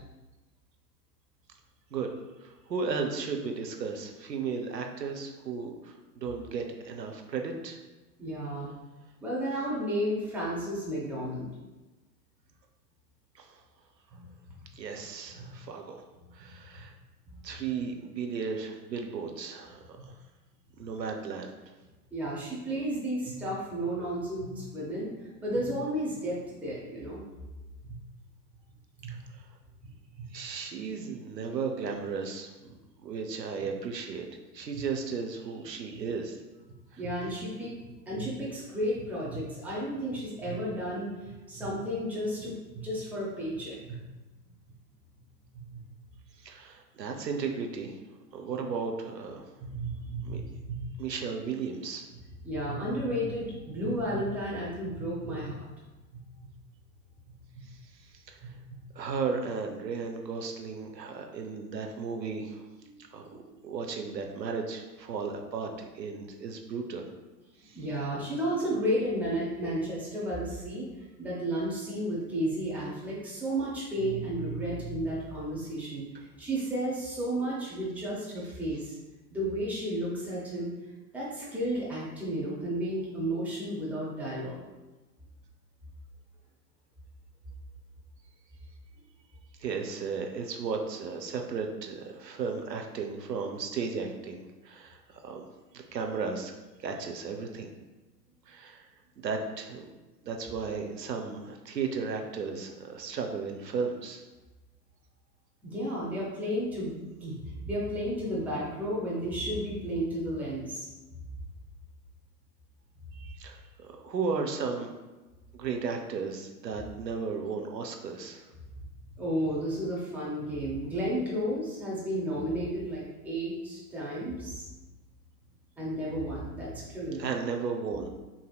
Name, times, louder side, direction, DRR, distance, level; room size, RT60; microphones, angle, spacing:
voice 1, 2.4-7.8 13.3-13.6 14.8-16.0 16.3-16.9 17.4-20.0 20.8-21.5 29.1-29.5 30.3-32.5 33.0-34.3 34.5-36.4 36.9-37.0 46.4-48.0 48.3-49.4 50.2-50.4 51.0-52.1 57.6-57.8 58.1-58.6 59.0-62.7 63.1-63.3 63.6-67.1 67.6-67.8 89.6-95.4 95.7-96.5 96.8-97.7 98.5-98.9 99.2-99.8 100.3-104.2 113.1-114.9 115.5-118.5 127.2-128.1, right 5 dB, 80° right, 3 dB, 0.7 m, -35 dB
voice 2, 8.2-8.7 9.2-11.5 14.1-14.3 15.3-15.5 16.4-16.6 17.3-17.6 20.0-20.1 22.1-25.1 25.4-27.2 27.9-28.0 29.0-29.2 30.2-30.3 35.9-36.0 37.0-37.7 38.1-44.1 45.5-45.8 49.6-50.9 52.4-55.6 62.8-62.9 63.3-63.4 67.7-70.9 71.2-76.0 76.4-78.9 79.3-80.7 81.1-84.6 105.6-110.9 119.1-124.7 125.8-127.3, right 1 dB, 5° right, -6 dB, 0.7 m, -33 dB
5.8 x 2.7 x 2.2 m, 1.1 s
figure-of-eight pair, 95°, 50 cm